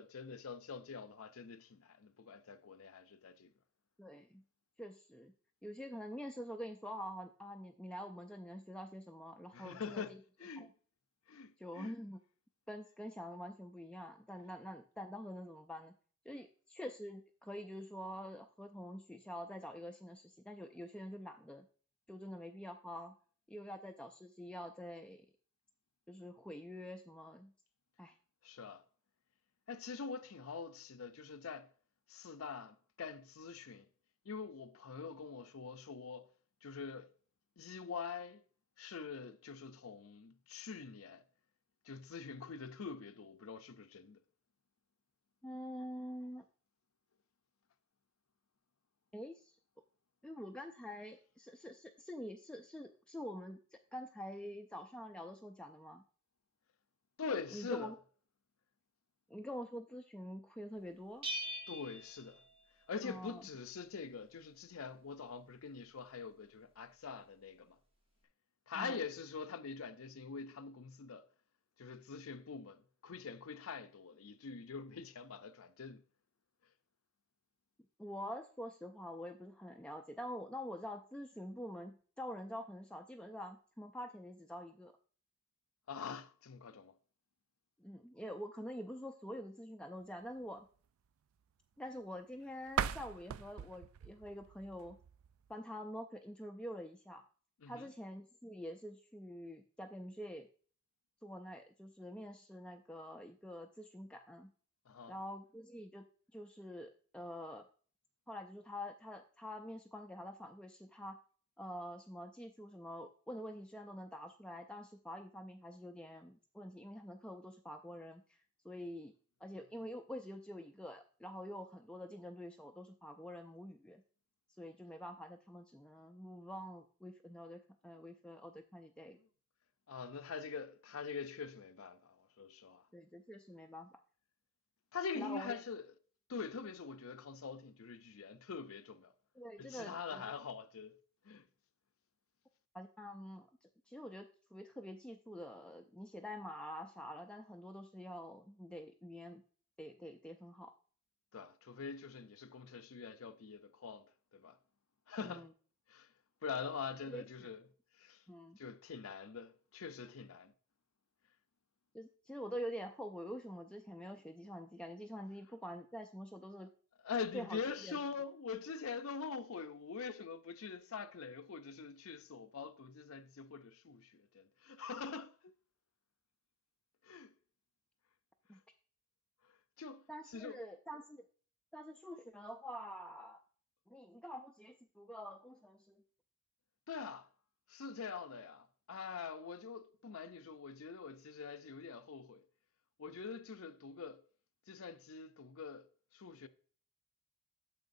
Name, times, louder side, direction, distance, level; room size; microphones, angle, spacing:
voice 1, 0.0-3.5 9.5-10.7 11.3-12.0 28.4-28.8 29.7-31.7 32.1-33.9 34.3-36.3 36.6-37.1 37.6-38.4 38.8-41.2 41.8-44.2 57.2-57.9 61.7-62.4 62.9-67.8 68.7-71.3 71.8-76.0 85.9-86.9 97.6-97.9 104.9-105.1 129.9-132.9 134.9-135.9 136.3-139.1 139.6-141.0 141.2-141.5 151.3-154.6 155.1-155.5 155.9-156.1 156.4-157.6 158.0-158.2 158.6-160.5 167.0-175.5 177.0-177.3 179.4-179.5 179.8-180.0 180.3-180.6 186.9-187.3 187.7-192.4 193.0-194.2 194.7-195.9 196.1-196.5, left 5 dB, 85° left, 0.6 m, -44 dB
voice 2, 4.0-4.4 4.8-5.3 5.6-10.2 10.6-10.7 11.6-12.2 12.7-15.9 16.3-21.7 22.1-23.1 23.5-25.3 26.1-27.5 28.0-28.2 45.4-46.4 49.1-49.6 50.2-56.0 57.5-58.0 59.3-61.3 63.0-63.4 68.7-69.0 78.0-84.9 87.8-90.7 91.8-95.0 95.5-97.2 97.7-100.5 101.2-104.5 105.1-106.0 106.3-107.6 108.3-111.2 111.6-118.4 118.6-119.1 119.4-124.0 124.6-129.2 132.9-134.0 135.2-135.6 139.4-140.2 142.7-149.4 149.8-150.7 155.2-155.5 157.1-157.5 158.3-158.6 161.9-166.7 167.3-168.0 178.5-178.6 180.1-181.2 181.7-183.4 183.9-186.0, equal, 5° left, 0.4 m, -47 dB
Bell, 61.2-63.1, equal, 25° right, 0.9 m, -43 dB
sound 1, 92.7-95.5, right 8 dB, 85° right, 0.3 m, -40 dB
9.3 x 7.1 x 2.6 m
head